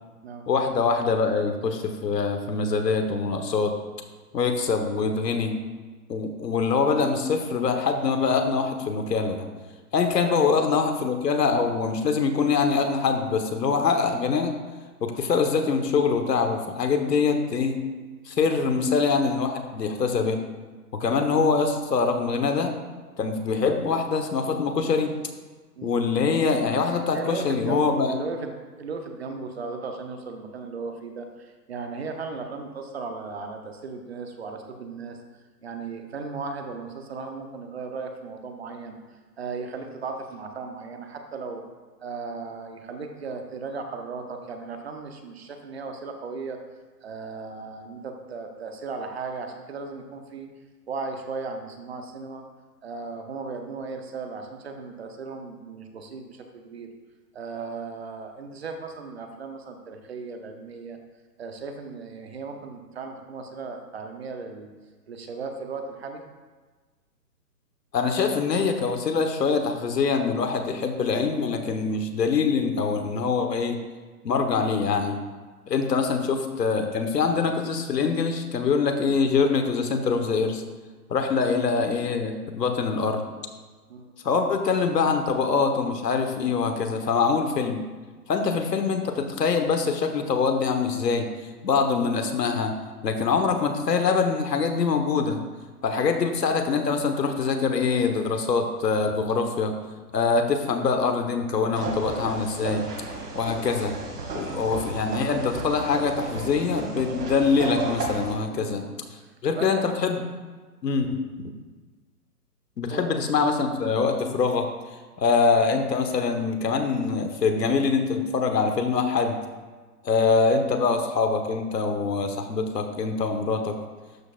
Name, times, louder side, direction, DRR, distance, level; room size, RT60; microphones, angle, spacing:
voice 1, 0.5-3.7 4.3-5.6 6.1-9.4 9.9-14.5 15.0-17.8 18.2-20.4 20.9-22.7 23.2-25.1 25.8-28.1 67.9-73.8 74.2-75.2 75.7-80.6 81.1-83.2 84.2-87.8 88.3-91.3 91.6-92.7 93.0-95.4 95.8-99.7 100.1-102.9 103.3-103.9 104.3-108.9 109.4-110.2 110.8-111.2 112.8-114.7 115.2-119.4 120.0-123.8, left 5 dB, 80° left, 5 dB, 1.3 m, -24 dB
voice 2, 10.2-10.8 18.7-18.9 21.3-21.5 25.8-26.0 27.1-35.2 35.6-39.0 39.4-41.6 42.0-46.6 47.0-50.5 50.9-52.4 52.8-56.9 57.3-61.0 61.4-64.7 65.1-66.2 76.0-76.2 81.4-81.5 83.9-84.1 88.7-88.8 96.0-96.1 104.5-104.7 108.5-108.9 109.2-109.3 109.5-110.0 111.0-111.2 112.9-113.2 120.7-120.9, right 4 dB, 40° right, 5 dB, 0.8 m, -36 dB
sound 1, 101.7-108.3, right 3 dB, 65° right, 2.5 m, -33 dB
12.0 x 6.3 x 2.5 m, 1.4 s
hypercardioid pair, 165°, 48 cm